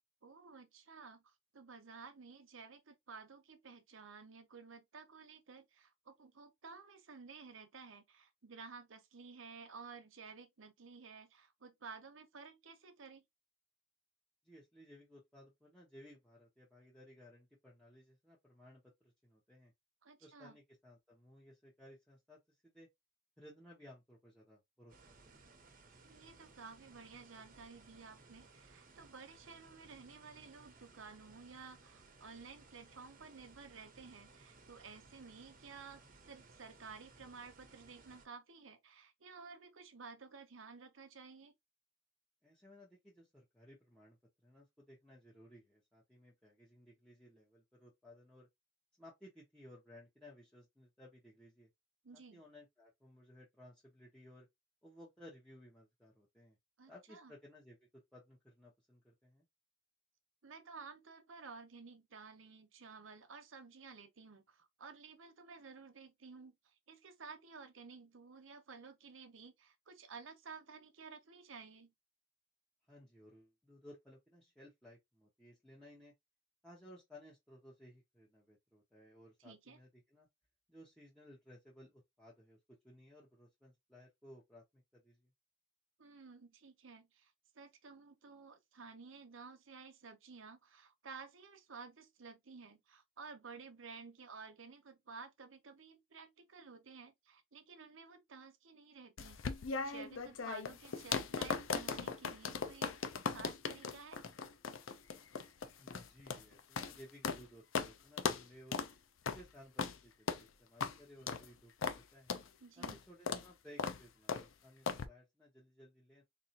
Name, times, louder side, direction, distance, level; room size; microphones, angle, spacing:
voice 1, 0.2-13.2 20.0-20.6 26.0-41.5 52.0-52.4 56.8-57.3 60.4-71.9 79.4-79.8 86.0-104.2 112.6-113.0, right 5 dB, 80° right, 0.9 m, -54 dB
voice 2, 14.4-18.8 19.2-19.7 20.2-22.9 23.4-25.6 42.4-44.2 44.4-48.5 49.0-51.7 52.1-54.5 54.8-56.6 56.9-59.5 72.9-76.1 76.6-80.3 80.7-85.3 105.8-108.8 109.2-112.3 112.8-116.2, left 1 dB, 5° left, 1.2 m, -59 dB
sound 1, 24.9-38.3, right 3 dB, 45° right, 1.0 m, -61 dB
sound 2, 99.2-107.4 107.7-107.9 108.2-108.4 108.7-108.9 109.3-109.4 109.8-110.0 110.3-110.4 110.8-110.9 111.3-111.5 111.8-112.0 112.3-112.4 112.8-113.0 113.3-113.5 113.8-114.0 114.3-114.5 114.9-115.1, left 5 dB, 90° left, 0.6 m, -38 dB
4.2 x 2.6 x 2.8 m
head